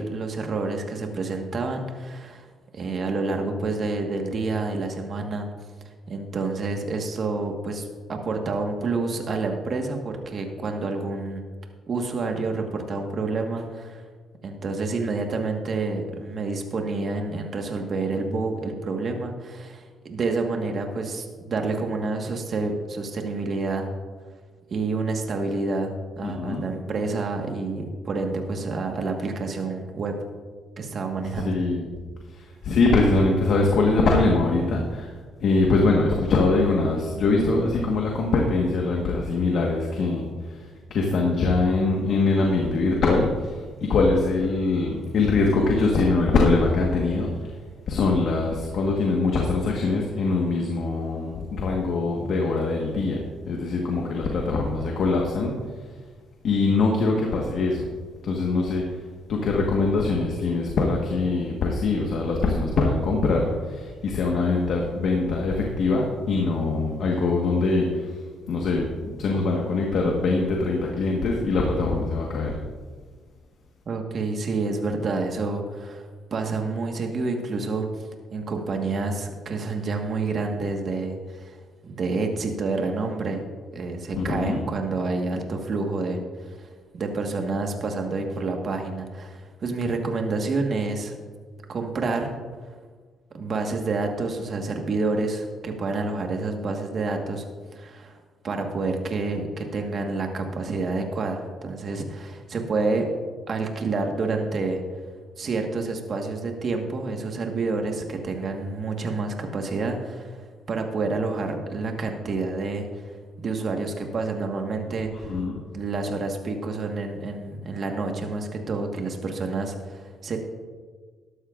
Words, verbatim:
los errores que se presentaban eh, a lo largo pues de, del día, de la semana. Entonces esto pues aportaba un plus a la empresa, porque cuando algún usuario reportaba un problema, entonces inmediatamente me disponía en, en resolver el bug, el problema. De esa manera pues darle como una soste- sostenibilidad y una estabilidad a, a la empresa y por ende pues a, a la aplicación web que estaba manejando. Sí, sí, precisamente sabes cuál es el problema ahorita. Eh, pues bueno, he escuchado de algunas, yo he visto así como la competencia de las empresas similares que, que están ya en, en el ambiente virtual, y cuál es el, el riesgo que ellos tienen o el problema que han tenido. Son las cuando tienen muchas transacciones en un mismo rango de hora del día, es decir, como que las plataformas se colapsan, y no quiero que pase eso. Entonces no sé, ¿tú qué recomendaciones tienes para que, pues sí, o sea, las personas puedan comprar y sea una venta, venta efectiva y no algo donde, no sé, se nos van a conectar veinte, treinta clientes y la plataforma se va a caer? Ok, sí, es verdad, eso pasa muy seguido, incluso en compañías que son ya muy grandes de, de éxito, de renombre, eh, se uh-huh. caen cuando hay alto flujo de, de personas pasando ahí por la página. Pues mi recomendación es comprar bases de datos, o sea, servidores que puedan alojar esas bases de datos para poder que, que tengan la capacidad adecuada. Entonces se puede alquilar durante ciertos espacios de tiempo esos servidores que tengan mucha más capacidad para poder alojar la cantidad de, de usuarios que pasan. Normalmente uh-huh. las horas pico son en, en, en la noche, más que todo, que las personas se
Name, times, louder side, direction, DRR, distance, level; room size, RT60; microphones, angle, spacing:
voice 1, 0.0-2.5 2.7-5.5 6.1-11.4 11.9-14.0 14.4-23.9 24.7-30.1 30.8-31.5 73.9-77.9 78.3-81.6 81.8-83.4 83.7-91.1 91.7-92.3 93.3-97.4 97.7-98.2 98.4-103.1 103.5-104.8 105.4-110.4 110.7-112.9 113.4-115.4 115.7-120.4, right 3 dB, 50° right, 3 dB, 1.5 m, -28 dB
voice 2, 26.2-26.7 31.4-31.9 32.3-35.1 35.4-47.5 47.9-55.6 56.4-57.8 58.2-59.0 59.3-68.2 68.5-72.6 84.1-84.6 115.1-115.6, left 3 dB, 65° left, 0 dB, 1.4 m, -23 dB
13.0 x 12.0 x 2.5 m, 1.5 s
cardioid pair, 90°, 0 cm